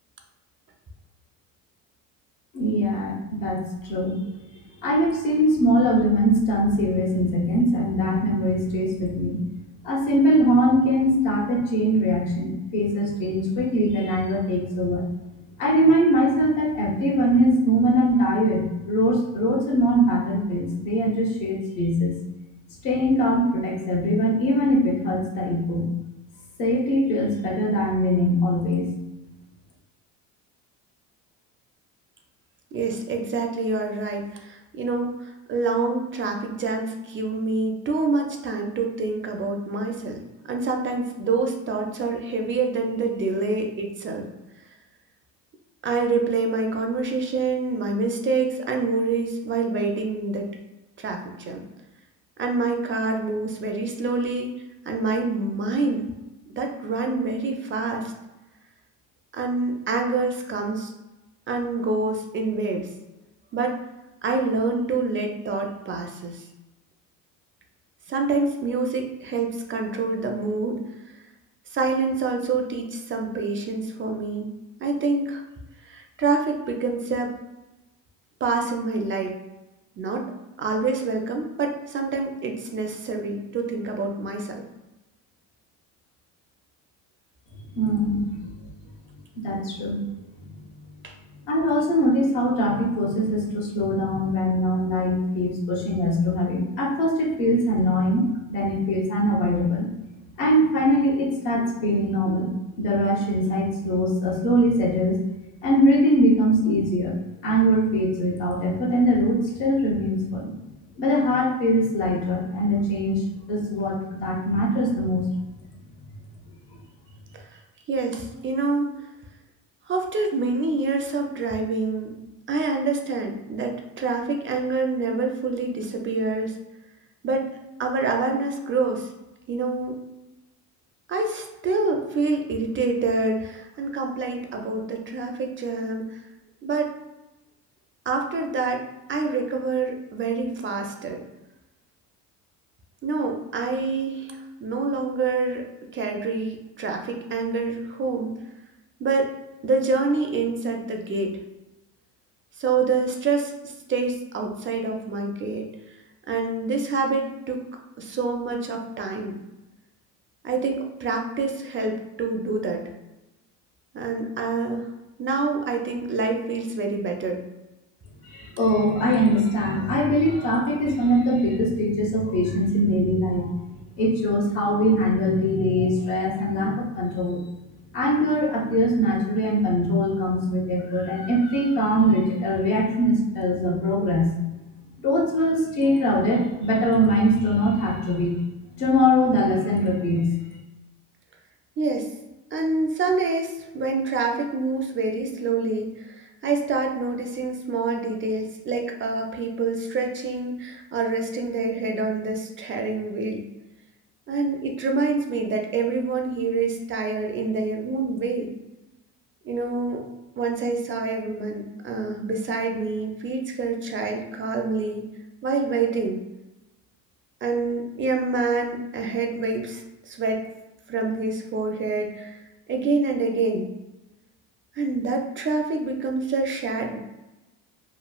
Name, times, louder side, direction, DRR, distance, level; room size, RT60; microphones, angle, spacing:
voice 1, 2.5-4.2 4.8-9.4 9.8-15.1 15.6-22.1 22.8-25.9 26.6-28.9 87.8-88.3 89.4-90.0 91.5-99.9 100.4-102.5 102.8-105.2 105.6-107.1 107.4-110.5 111.0-113.2 113.5-115.3 168.3-173.5 174.0-177.4 177.9-184.4 185.0-188.4 188.8-190.3, equal, 80° left, -2 dB, 1.1 m, -22 dB
voice 2, 32.7-40.2 40.5-44.3 45.8-50.5 51.0-51.6 52.4-54.5 54.9-56.1 56.5-58.1 59.3-60.9 61.5-62.9 63.5-63.8 64.2-66.5 68.1-70.8 71.7-74.5 74.8-75.4 75.8-77.3 78.4-79.3 80.0-80.3 80.6-84.6 91.0-91.1 117.3-117.6 117.9-119.0 119.9-122.1 122.5-126.5 127.2-127.5 127.8-129.1 129.5-130.0 131.1-136.2 136.6-136.9 138.1-138.8 139.1-141.2 143.0-145.7 145.9-148.3 149.0-149.4 149.6-151.3 152.6-155.7 156.3-157.6 158.0-159.4 160.4-162.8 163.9-164.9 165.2-167.4 191.8-192.1 192.5-203.4 204.3-208.5 209.4-210.0 210.4-215.1 215.4-216.2 217.4-220.4 220.9-222.4 222.7-223.7 224.8-227.0, right 3 dB, 30° right, 3 dB, 0.4 m, -26 dB
3.1 x 2.3 x 2.2 m, 1.0 s
supercardioid pair, 90°, 38 cm